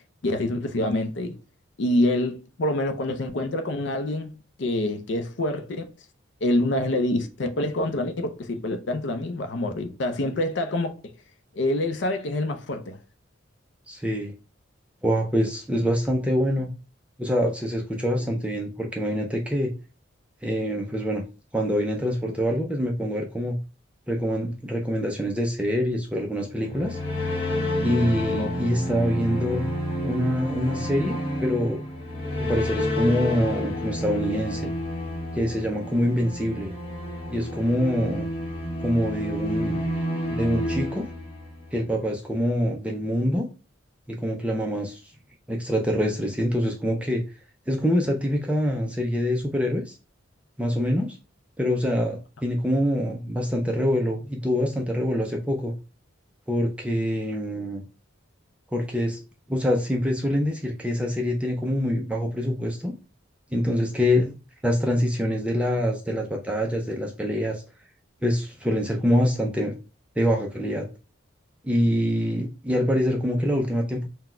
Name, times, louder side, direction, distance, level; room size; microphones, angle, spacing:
voice 1, 0.2-1.3 1.8-5.9 6.4-10.9 11.5-13.0 28.4-28.5, left 1 dB, 60° left, 0.5 m, -26 dB
voice 2, 13.9-14.3 15.0-16.7 17.2-19.7 20.4-21.2 21.5-23.6 24.1-27.0 27.8-29.6 30.0-31.8 32.5-34.7 35.3-36.7 37.3-38.3 38.8-39.8 40.3-41.1 41.7-43.5 44.1-45.1 45.5-47.2 47.7-50.0 50.6-51.2 51.6-55.7 56.5-57.8 58.7-59.2 59.5-62.9 63.5-64.4 64.6-67.6 68.2-69.7 70.2-70.9 71.6-74.1, equal, 5° right, 0.4 m, -25 dB
sound 1, 26.5-41.8, left 1 dB, 25° left, 1.1 m, -30 dB
4.1 x 2.2 x 4.2 m
head